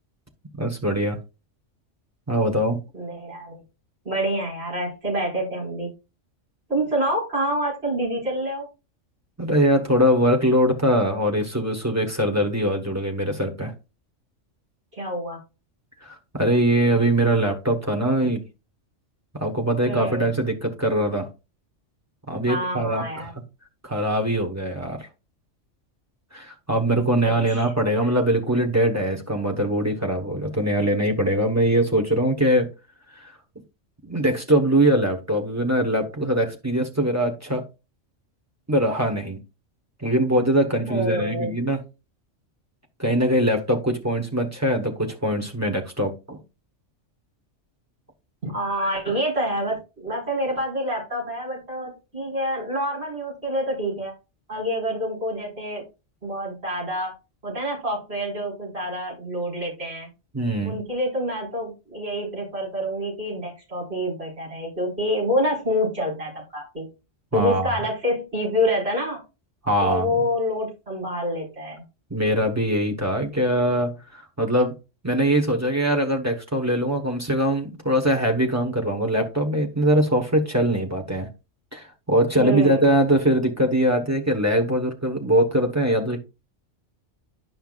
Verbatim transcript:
बस बढ़िया। हाँ बताओ। मेरा भी बढ़िया यार, ऐसे बैठे थे हम भी। तुम सुनाओ, कहाँ हो आजकल, बिजी चल रहे हो? अरे यार थोड़ा वर्कलोड था। और ये सुबह सुबह एक सरदर्दी और जुड़ गई मेरे सर पे। क्या हुआ? अरे ये अभी मेरा लैपटॉप था ना ये, आपको पता है काफ़ी हम्म। टाइम से दिक्कत कर रहा था। अब ये हाँ हाँ खराब यार। ख- खराब ही हो गया यार। अब मेरे को नया लेना अच्छा। पड़ेगा, मतलब बिल्कुल ही डेड है, इसका मदरबोर्ड ही खराब हो गया तो नया लेना ही पड़ेगा। मैं ये सोच रहा हूँ कि डेस्कटॉप लूँ या लैपटॉप, क्योंकि ना लैपटॉप के साथ एक्सपीरियंस तो मेरा अच्छा रहा नहीं। लेकिन बहुत ज़्यादा कंफ्यूजन है क्योंकि ओ। ना कहीं ना कहीं लैपटॉप कुछ पॉइंट्स में अच्छा है तो कुछ पॉइंट्स में डेस्कटॉप। हाँ ये तो है, बस वैसे मेरे पास भी लैपटॉप है, बट ठीक है, नॉर्मल यूज के लिए तो ठीक है। आगे अगर तुमको जैसे बहुत ज्यादा होता है ना, सॉफ्टवेयर जो कुछ ज्यादा लोड लेते हैं, हम्म। उनके लिए तो मैं तो यही प्रेफर करूंगी कि डेस्कटॉप ही बेटर है, क्योंकि वो ना स्मूथ चलता है तब काफी, क्योंकि उसका हाँ। अलग से सीपीयू रहता है ना, तो हाँ वो लोड संभाल लेता है। मेरा भी यही था क्या, मतलब मैंने यही सोचा कि यार अगर डेस्कटॉप ले लूँगा कम से कम थोड़ा सा हैवी काम कर पाऊंगा, लैपटॉप में इतने सारे सॉफ्टवेयर चल नहीं पाते हैं। और चल भी जाता हम्म। है तो फिर दिक्कत ये आती है कि लैग बहुत बहुत करते हैं, या तो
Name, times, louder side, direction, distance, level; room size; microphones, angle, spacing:
voice 1, 0.6-1.2 2.3-2.8 9.4-13.7 16.0-18.4 19.3-21.3 22.3-23.3 23.8-25.1 26.3-32.7 33.2-33.3 34.0-37.7 38.7-39.4 40.0-41.8 43.0-46.4 60.3-60.8 67.3-67.7 69.6-70.3 72.1-74.7 75.0-81.3 81.7-86.2, right 1 dB, 15° right, 1.1 m, -22 dB
voice 2, 2.9-3.6 4.0-5.9 6.7-8.7 14.9-15.4 19.8-20.2 22.5-23.3 27.2-28.1 40.9-41.5 48.4-54.1 54.5-55.8 56.2-57.1 57.4-60.1 60.6-66.9 67.3-69.2 69.8-71.8 82.4-82.9, equal, 55° right, 5.5 m, -27 dB
11.0 x 5.7 x 2.4 m
omnidirectional pair, 1.3 m